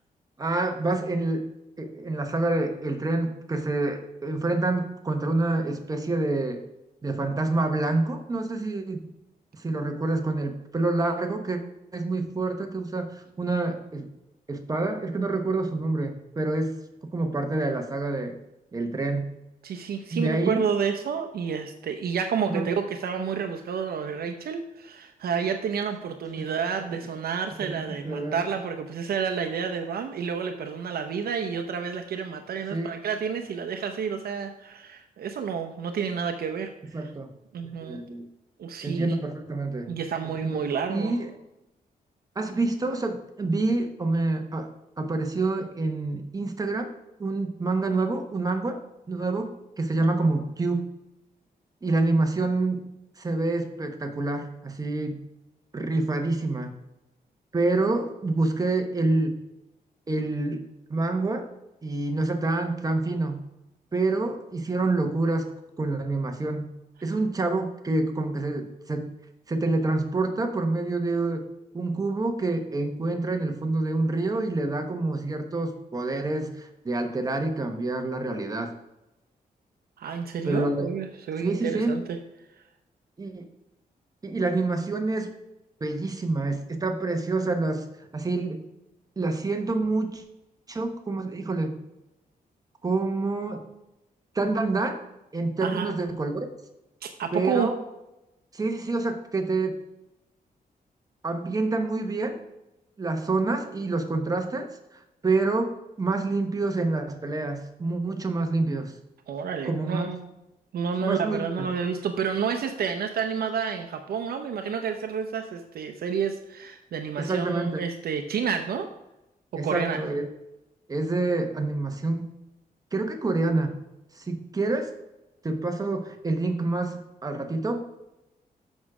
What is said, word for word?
Ah, vas en, el- en la saga de El Tren que se enfrentan contra una especie de, de fantasma blanco. No sé si, si lo recuerdas con el pelo largo, que es muy fuerte, que usa una es- espada. Es que no recuerdo su nombre, pero es como parte de la saga de El Tren. Sí, sí, sí De me acuerdo ahí, de eso y este, y ya como que tengo no. que estaba muy rebuscado lo de Rachel, ah, ya tenía la oportunidad de sonársela, de La verdad, matarla, porque pues esa era la idea de Ram, y luego le perdona la vida y otra vez la quiere matar, y entonces ¿para qué sí, la tienes si la dejas ir? O sea, eso no, no tiene nada que ver. exacto. Ujú. Te entiendo Sí, y perfectamente. está muy, muy largo. Y ¿has visto? O sea, vi o me a- apareció en Instagram un manga nuevo, un manga nuevo que se llama como Cube y la animación se ve espectacular, así rifadísima. Pero busqué el, el manga y no está tan, tan fino, pero hicieron locuras con la animación. Es un chavo que como que se, se, se teletransporta por medio de un cubo que encuentra en el fondo de un río y le da como ciertos poderes de alterar y cambiar la realidad. Ah, ¿en Pero serio? Oye, se ve sí, sí, sí. interesante. Y, y la animación es bellísima, es- está preciosa, las, así la siento mucho, como, híjole, como tan, tan, tan en términos Ajá. de colores, ¿A poco? pero sí, sí, sí, o sea, que te ambientan muy bien las zonas y los contrastes, pero más limpios en las peleas, mu- mucho más limpios, Órale, como más, no. No, no, más la verdad no lo había fluidos. visto, pero no es este, no está animada en Japón, ¿no? Me imagino que debe ser de esas este, series de animación Exactamente. este, chinas, ¿no? O coreanas. Exacto, eh, es de animación, creo que coreana. Si quieres, te paso el link más al ratito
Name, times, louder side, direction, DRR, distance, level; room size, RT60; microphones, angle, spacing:
voice 1, 0.4-1.5 1.8-6.6 7.0-9.1 9.6-11.6 11.9-14.1 14.5-16.8 17.1-18.3 18.7-19.3 20.1-20.6 22.5-22.7 26.4-26.5 27.6-28.4 32.7-32.9 36.9-37.3 37.6-38.2 38.8-39.9 40.2-41.3 42.3-44.7 45.0-46.9 47.2-48.8 49.1-50.8 51.8-52.9 53.2-55.2 55.7-56.7 57.5-59.4 60.1-60.6 60.9-61.5 61.8-63.4 63.9-65.5 65.8-66.7 67.0-69.1 69.5-71.5 71.7-78.7 80.4-80.9 81.4-82.0 83.2-83.4 84.2-85.3 85.8-87.9 88.1-88.6 89.2-90.2 90.7-91.8 92.8-93.6 94.3-95.0 95.3-96.5 97.3-97.8 98.5-99.8 101.2-102.4 103.0-108.9 109.7-110.1 111.0-111.7 117.2-117.8 119.6-120.3 120.9-122.3 122.9-123.7 124.1-124.9 125.4-127.9, right 2 dB, 25° right, 5 dB, 1.0 m, -27 dB
voice 2, 19.6-36.7 37.0-37.1 37.5-38.0 38.6-39.2 39.9-41.2 80.0-82.2 95.6-95.9 97.0-97.7 109.3-110.2 110.7-118.9 119.5-120.0, right 6 dB, 80° right, 5 dB, 0.7 m, -30 dB
7.3 x 6.3 x 4.8 m, 0.94 s
wide cardioid pair, 140°, 16 cm